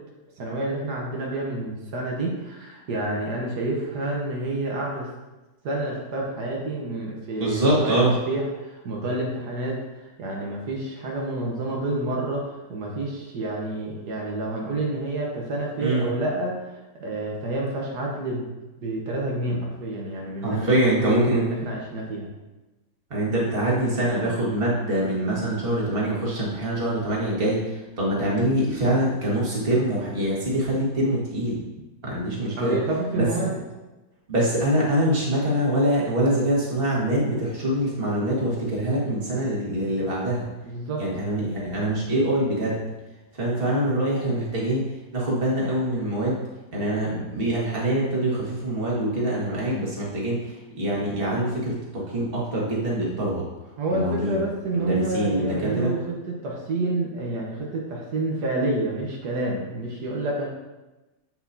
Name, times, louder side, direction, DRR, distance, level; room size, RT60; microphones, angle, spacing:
voice 1, 0.4-5.1 5.6-16.6 17.0-18.5 18.8-22.3 32.6-33.6 40.6-41.0 53.8-56.0 56.4-60.5, right 2 dB, 80° right, -2 dB, 1.6 m, -28 dB
voice 2, 7.4-8.1 15.8-16.0 19.5-19.6 20.4-21.4 23.1-27.6 28.0-31.6 32.0-32.8 33.1-33.3 34.3-40.4 41.0-42.8 43.4-44.8 45.1-46.4 46.7-53.5 53.9-54.4 54.7-55.9, right 1 dB, 35° right, -5 dB, 1.9 m, -24 dB
8.0 x 6.8 x 2.8 m, 1.1 s
omnidirectional pair, 1.7 m